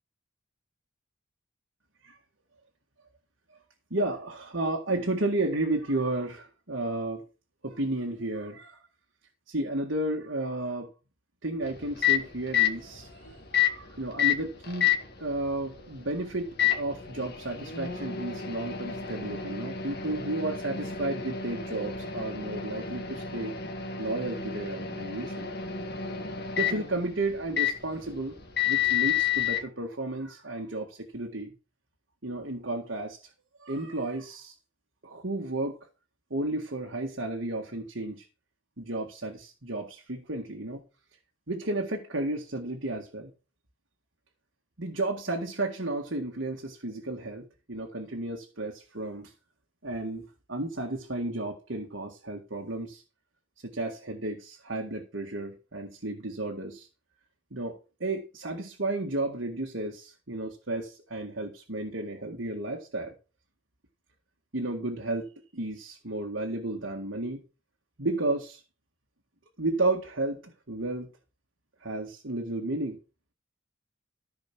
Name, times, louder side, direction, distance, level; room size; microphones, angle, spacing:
voice 1, 3.9-7.3 7.6-8.8 9.5-10.9 11.4-23.5 24.0-25.5 26.5-28.4 28.6-31.5 32.2-33.2 33.6-34.5 35.0-35.8 36.3-38.3 38.8-40.8 41.5-43.3 44.8-49.3 49.8-53.0 53.6-56.9 57.5-63.2 64.5-67.4 68.0-68.6 69.6-71.1 71.8-73.0, right 2 dB, 65° right, 1.9 m, -33 dB
Microwave oven, 11.6-29.6, left 10 dB, 55° left, 2.5 m, -31 dB
15.0 x 5.2 x 6.0 m
head